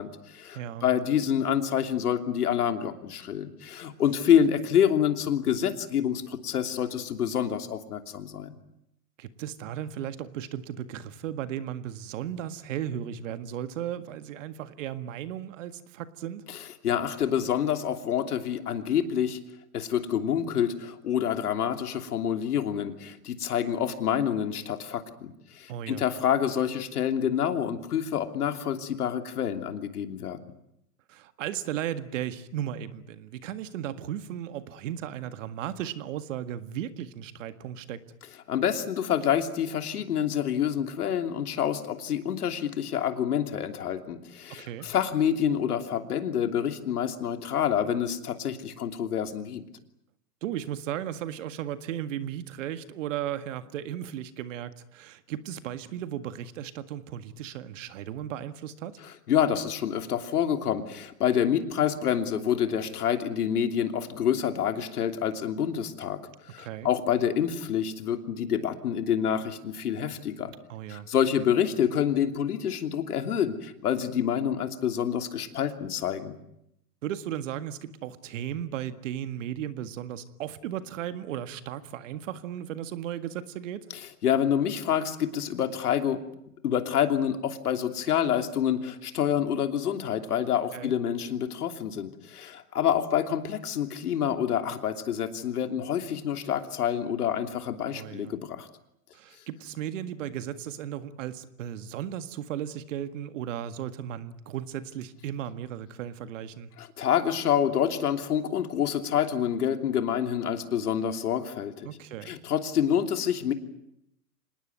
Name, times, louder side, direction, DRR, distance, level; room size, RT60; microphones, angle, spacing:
voice 1, 0.0-8.5 16.5-16.6 16.8-19.4 19.7-30.4 38.5-49.6 59.3-66.2 66.4-70.5 70.9-76.3 83.9-86.2 86.6-98.7 106.8-111.9 112.2-113.5, left 9 dB, 75° left, 7 dB, 3.1 m, -27 dB
voice 2, 0.5-0.9 9.2-16.4 25.7-26.1 31.1-38.0 44.5-44.9 50.4-59.0 66.6-66.9 70.7-71.1 77.0-83.9 90.7-90.9 97.9-98.4 99.1-106.7 111.8-112.4, right 10 dB, 55° right, 12 dB, 1.9 m, -35 dB
26.5 x 19.5 x 9.5 m, 0.80 s
hypercardioid pair, 135°, 46 cm